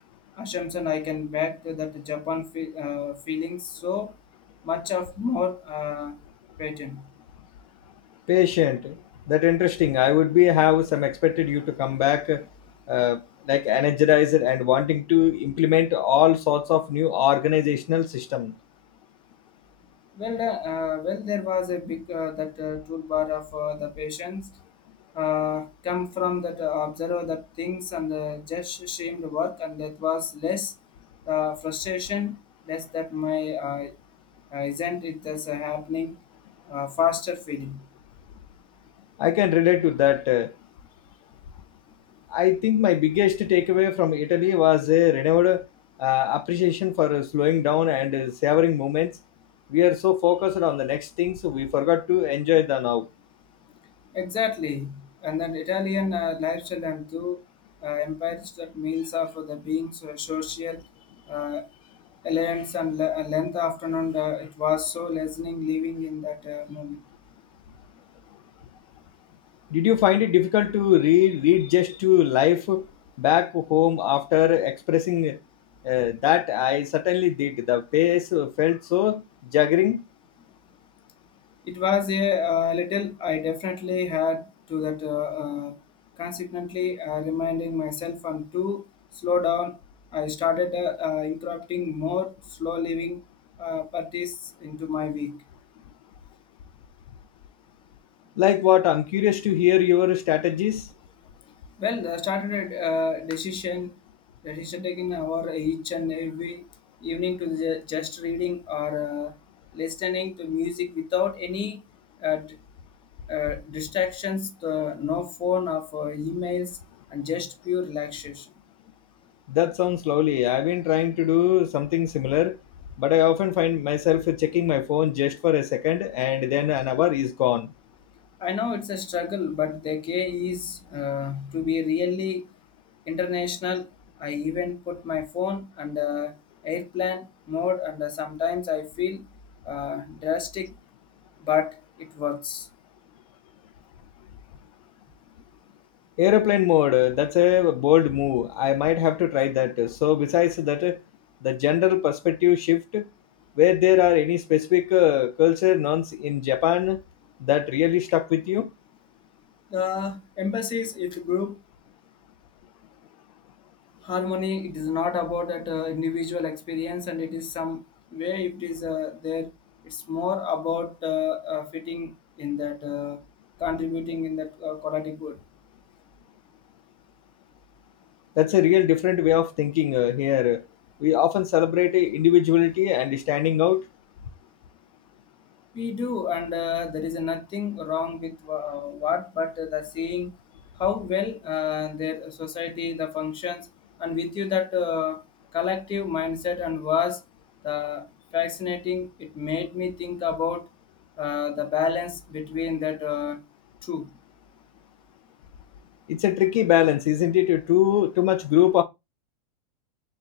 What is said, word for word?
assumption I can back to that Japan fe- uh, feeling so much of more uh, patent. Patient. That interesting. I would be have some expected you to come back uh, like energized and wanting to implement all sorts of new organizational system. Well, uh, uh, well, there was a big uh, that uh, toolbar of uh, the patients uh, come from that uh, observe that things and uh, just shamed work, and that was less uh, frustration, less that my uh, uh, isn't it is uh, happening uh, faster feeling. I can relate to that. Uh, I think my biggest takeaway from Italy was a renewed uh, appreciation for slowing down and uh, savoring moments. We are so focused on the next things, we forgot to enjoy the now. Exactly, and then Italian uh, lifestyle and two uh, empires that meals of the being so social uh, alliance and le- uh, length afternoon. Uh, it was so listening, living in that uh, moment. Did you find it difficult to read, read just to life back home after expressing uh, that? I certainly did. The pace felt so juggling. It was a uh, little. I definitely had to that uh, uh, consequently uh, reminding myself and to slow down. I started uh, uh, incorporating more slow living uh, parties into my week. Like what? I'm curious to hear your strategies. Well, I started a uh, decision, decision taking over each and every evening to the, just reading or uh, listening to music without any uh, d- uh, distractions, the, no phone or for emails, and just pure relaxation. That sounds lovely. I've been trying to do something similar, but I often find myself checking my phone just for a second and then an hour is gone. I know it's a struggle, but the key is uh, to be really international. I even put my phone under airplane mode, and uh, sometimes I feel uh, drastic, but it works. Aeroplane mode, uh, that's a bold move. I might have to try that. So, besides that, uh, the general perspective shift, where there are any specific uh, culture norms in Japan that really stuck with you? The emphasis is group harmony. It is not about that uh, individual experience, and it is some way it is uh, there. It's more about uh, uh, fitting in that, uh, contributing in that uh, quality good. That's a real different way of thinking uh, here. We often celebrate individuality and standing out. We do, and uh, there is nothing wrong with uh, what, but the seeing how well uh, their society the functions, and with you that uh, collective mindset and was the fascinating. It made me think about uh, the balance between that uh, two. It's a tricky balance, isn't it? Too too much group of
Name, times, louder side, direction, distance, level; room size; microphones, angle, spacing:
voice 1, 0.4-4.1 4.6-6.2 6.6-7.0 20.2-24.4 25.1-30.7 31.3-32.4 32.7-33.9 34.5-36.1 36.7-37.8 54.1-54.9 55.2-57.4 57.8-60.8 61.3-61.6 62.2-67.0 81.7-85.8 86.2-88.8 89.2-89.8 90.1-92.3 92.6-93.2 93.6-94.3 94.6-95.4 101.8-103.9 104.4-106.6 107.0-109.3 109.7-111.8 112.2-112.6 113.3-116.7 117.1-118.4 128.4-132.4 133.1-133.9 134.2-136.3 136.6-139.2 139.7-140.7 141.5-142.7 159.7-161.5 164.0-167.8 168.1-169.5 169.8-172.1 172.4-173.2 173.6-175.3 185.7-190.3 190.8-193.7 194.0-195.2 195.5-197.2 197.6-198.0 198.3-200.6 201.2-203.4 203.8-204.0, left 8 dB, 25° left, 0.9 m, -28 dB
voice 2, 8.3-9.0 9.3-12.4 12.9-13.2 13.4-18.5 39.2-40.5 42.3-45.7 46.0-49.2 49.7-53.1 69.7-72.8 73.2-75.4 75.8-79.2 79.5-80.0 98.4-100.9 119.5-122.6 123.0-127.7 146.2-151.0 151.4-153.1 153.6-157.0 157.4-158.7 178.4-180.6 181.0-183.8 206.1-208.8, left 14 dB, 70° left, 0.6 m, -21 dB
6.5 x 2.2 x 2.9 m
hypercardioid pair, 120°, 19 cm